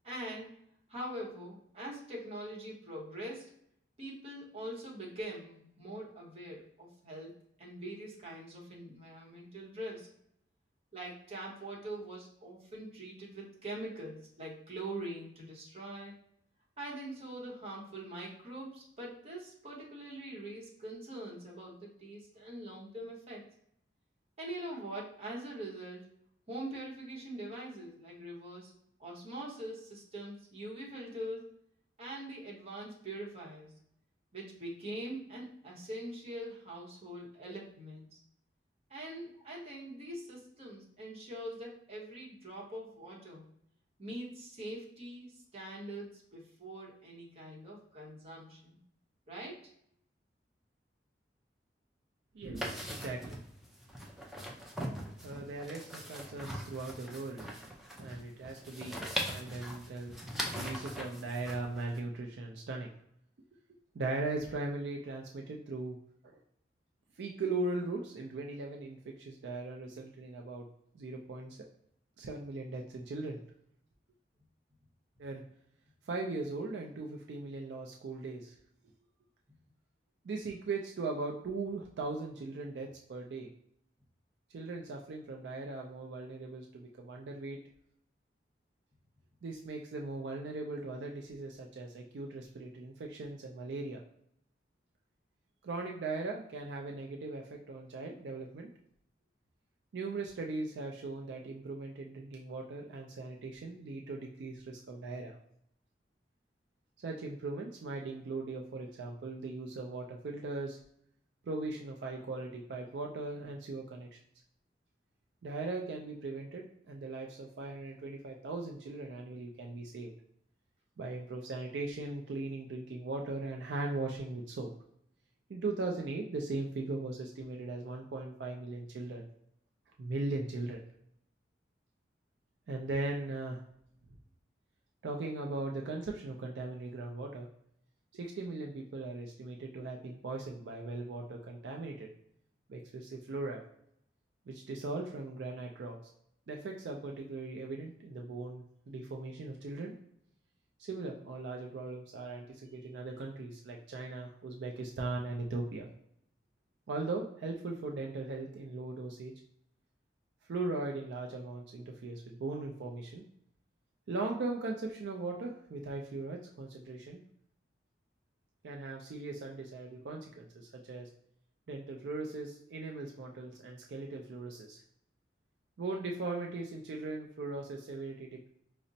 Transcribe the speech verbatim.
And however, as technology progressed, people also became more aware of health and various kinds of environmental risk. Like tap water was often treated with chemicals like chlorine to destroy, I think so, the harmful microbes, but this particularly raised concerns about the taste and long term effects. And you know what? As a result, home purification devices like reverse osmosis systems, U V filters, and the advanced purifiers, which became an essential household element. And I think these systems ensures that every drop of water meets safety standards before any kind of consumption, right? Yes, exactly. Uh, there are risks concerns throughout the world, and it has to be environmental diseases from diarrhea, malnutrition, and stunning. Diarrhea is primarily transmitted through fecal oral routes. In twenty eleven, infectious diarrhea resulted in about zero point seven million deaths in children. They're five years old and two hundred fifty million lost school days. This equates to about two thousand children deaths per day. Children suffering from diarrhea are more vulnerable to become underweight. This makes them more vulnerable to other diseases such as acute respiratory infections and malaria. Chronic diarrhea can have a negative effect on child development. Numerous studies have shown that improvement in drinking water and sanitation lead to decreased risk of diarrhea. Such improvements might include, uh, for example, the use of water filters, provision of high quality piped water, and sewer connections. Diarrhea can be prevented, and the lives of five hundred twenty-five thousand children annually can be saved by improved sanitation, cleaning drinking water, and hand washing with soap. In two thousand eight, the same figure was estimated as one point five million children. Million children. And then, uh, talking about the consumption of contaminated groundwater, sixty million people are estimated to have been poisoned by well water contaminated by excessive fluoride, which dissolved from granite rocks. The effects are particularly evident in the bone deformation of children. Similar or larger problems are anticipated in other countries like China, Uzbekistan, and Ethiopia. Although helpful for dental health in low dosage, fluoride in large amounts interferes with bone formation. Long term consumption of water with high fluoride concentration can have serious undesirable consequences such as dental fluorosis, enamel smottles, and skeletal fluorosis. Bone deformities in children, fluorosis severity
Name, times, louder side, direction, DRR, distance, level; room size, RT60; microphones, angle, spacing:
voice 1, 0.0-0.5 0.9-3.5 4.0-10.1 10.9-16.1 16.8-23.4 24.4-26.1 26.5-28.7 29.0-31.6 32.0-33.7 34.3-38.2 38.9-43.4 44.0-48.8 49.3-49.7 79.5-79.6, right 1 dB, 35° right, -3 dB, 0.9 m, -43 dB
voice 2, 52.3-53.4 55.2-57.6 58.0-59.0 59.3-60.2 60.5-62.9 63.9-66.0 66.2-66.4 67.2-70.7 70.9-71.6 72.2-73.4 75.2-75.4 76.1-78.5 80.2-83.5 84.5-87.6 89.4-94.0 95.6-98.7 99.9-105.3 107.0-110.8 111.4-114.2 115.4-120.1 121.0-124.7 125.5-129.2 130.0-130.8 132.7-133.6 135.0-137.5 138.1-142.1 142.7-143.6 144.5-146.1 146.5-149.9 150.8-155.9 156.9-159.3 160.5-163.2 164.1-167.2 168.6-171.1 171.7-174.8 175.8-178.5, right 3 dB, 75° right, 0 dB, 0.4 m, -39 dB
sound 1, 52.6-62.0, equal, ahead, 0.4 m, -41 dB
5.0 x 2.0 x 2.6 m, 0.71 s
head